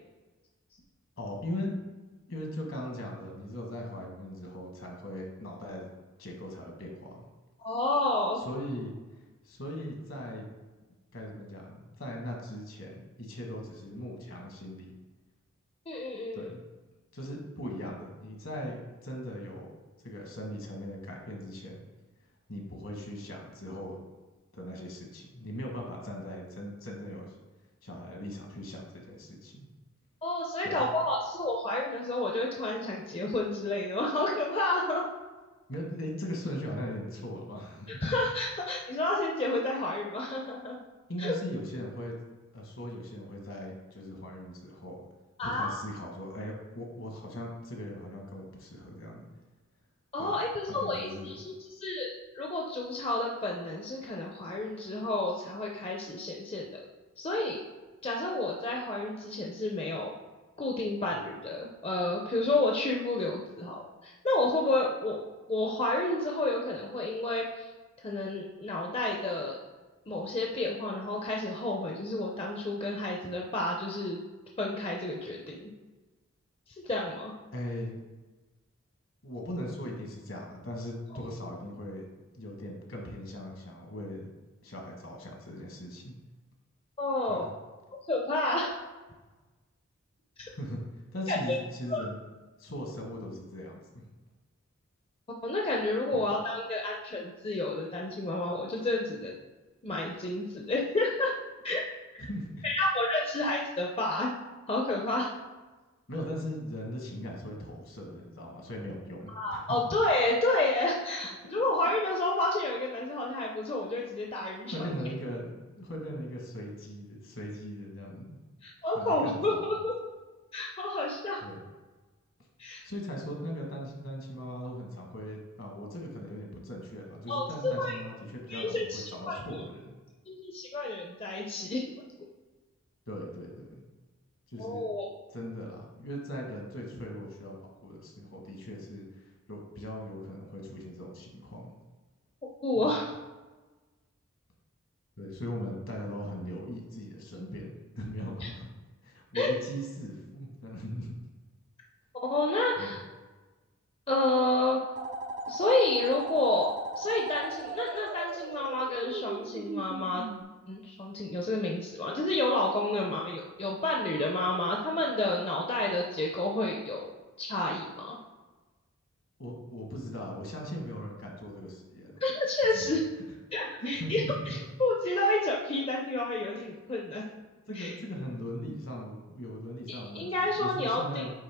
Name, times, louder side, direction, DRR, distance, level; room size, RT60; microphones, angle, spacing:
voice 1, 1.2-1.7 2.3-5.9 6.2-7.2 8.4-8.9 9.4-10.5 11.1-14.9 16.3-16.6 17.1-19.7 20.0-21.8 22.5-24.0 24.5-27.3 27.8-29.7 30.6-30.9 35.7-38.2 41.1-42.1 42.5-45.0 45.4-49.2 50.2-50.3 50.7-51.3 77.5-78.0 79.2-82.0 82.4-84.3 84.6-86.1 87.3-87.5 90.4-90.8 91.1-92.2 92.6-94.0 102.2-102.6 106.1-109.8 111.4-111.5 114.7-118.4 118.9-119.7 121.4-121.6 122.8-129.9 133.1-133.9 134.5-134.8 135.3-137.6 137.8-141.7 142.8-142.9 145.2-148.7 149.0-151.2 152.8-152.9 169.4-172.1 172.7-172.9 173.8-174.6 177.7-181.3, equal, 65° left, 1 dB, 1.3 m, -39 dB
voice 2, 7.6-8.4 15.9-16.5 30.2-35.1 38.0-40.8 41.2-41.3 45.4-45.8 50.1-56.8 57.2-57.6 58.0-60.1 60.6-67.7 68.0-69.6 70.1-74.2 74.6-75.7 76.8-77.3 87.0-87.5 88.1-88.7 91.3-91.6 91.9-92.0 95.4-99.3 99.8-101.3 101.6-101.8 102.6-104.3 104.7-105.3 109.3-114.7 118.6-119.9 120.5-121.4 122.6-122.8 127.3-128.0 128.5-129.4 130.3-131.9 134.6-135.1 142.6-143.1 148.4-148.5 149.3-149.5 152.3-153.0 154.1-154.8 155.5-160.2 160.7-167.1 167.4-168.2 172.2-173.0 173.5-177.2 177.8-177.9 179.9-181.2, left 2 dB, 25° left, -1 dB, 0.5 m, -30 dB
sound 1, 155.0-160.4, right 2 dB, 35° right, 0.3 m, -37 dB
8.9 x 3.2 x 3.5 m, 1.2 s
head